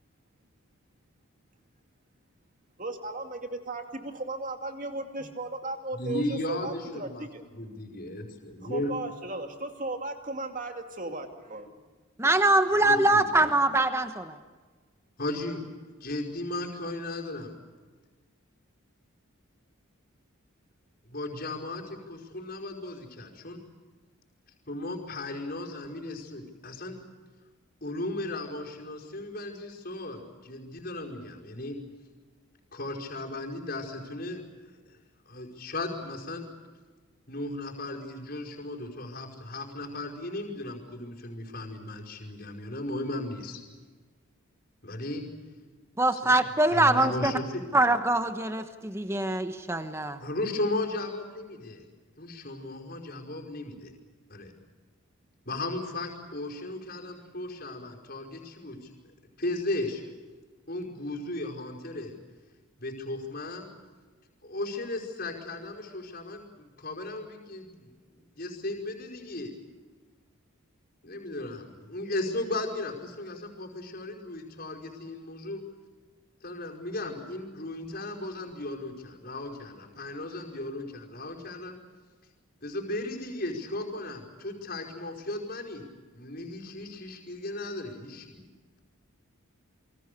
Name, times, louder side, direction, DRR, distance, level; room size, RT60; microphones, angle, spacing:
voice 1, 2.8-7.4 8.6-11.7, right 2 dB, 35° right, 5 dB, 2.5 m, -36 dB
voice 2, 5.9-7.3 7.5-8.9 12.7-13.5 15.2-15.7 16.0-17.5 21.1-23.6 24.7-27.0 27.8-31.8 32.7-34.4 34.9-35.0 35.3-36.5 37.3-43.6 44.8-45.2 46.1-46.3 46.7-47.6 50.2-51.8 52.2-53.9 54.3-54.5 55.5-58.9 59.4-60.0 60.7-62.1 62.8-63.7 64.4-67.7 68.1-69.5 71.0-75.6 76.4-81.8 82.6-85.9 86.1-88.4, left 2 dB, 45° left, -2 dB, 5.2 m, -36 dB
voice 3, 12.2-14.4 46.0-47.3 47.7-50.2, right 2 dB, 10° right, 8 dB, 1.2 m, -23 dB
29.0 x 24.0 x 6.9 m, 1.4 s
head